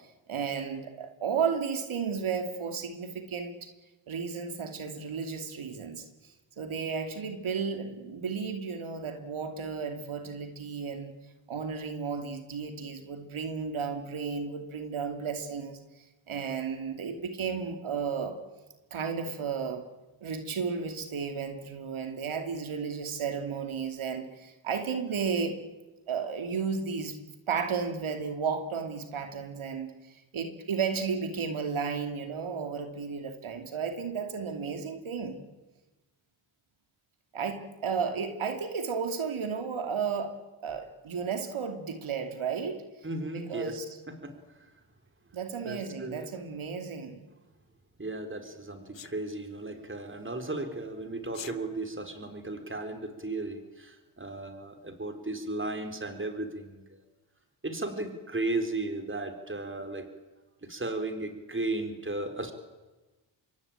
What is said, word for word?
And all these things were for significant reasons, such as religious reasons. So they actually bel- believed, you know, that water and fertility and honoring all these deities would bring down rain, would bring down blessings, and it became a kind of a ritual which they went through, and they had these religious ceremonies, and I think they uh, used these patterns where they walked on these patterns, and it eventually became a line, you know, over a period of time. So I think that's an amazing thing. I uh, it, I think it's also, you know, uh, uh, UNESCO declared, right? Mm-hmm, yes. Because that's That's amazing. uh, That's amazing. yeah, that's something crazy, you know. Like, uh, and also like uh, when we talk about this astronomical calendar theory, uh, about these lines and everything, uh, it's something crazy that uh, like like serving a grain to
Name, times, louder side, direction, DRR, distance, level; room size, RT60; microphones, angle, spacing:
voice 1, 0.3-3.7 4.1-6.0 6.6-11.2 11.5-18.4 18.9-19.8 20.2-25.6 26.1-27.2 27.5-35.4 37.3-40.3 40.6-42.8 43.3-43.8 45.3-47.2, right 6 dB, 85° right, 6 dB, 2.8 m, -33 dB
voice 2, 43.0-43.8 44.1-44.4 45.6-46.3 48.0-56.8 57.6-60.1 60.7-62.5, right 2 dB, 25° right, 7 dB, 4.1 m, -35 dB
Sneeze, 48.9-49.2 51.2-51.6, left 8 dB, 65° left, 1.3 m, -42 dB
26.0 x 23.0 x 9.0 m, 1.2 s
cardioid pair, 55°, 47 cm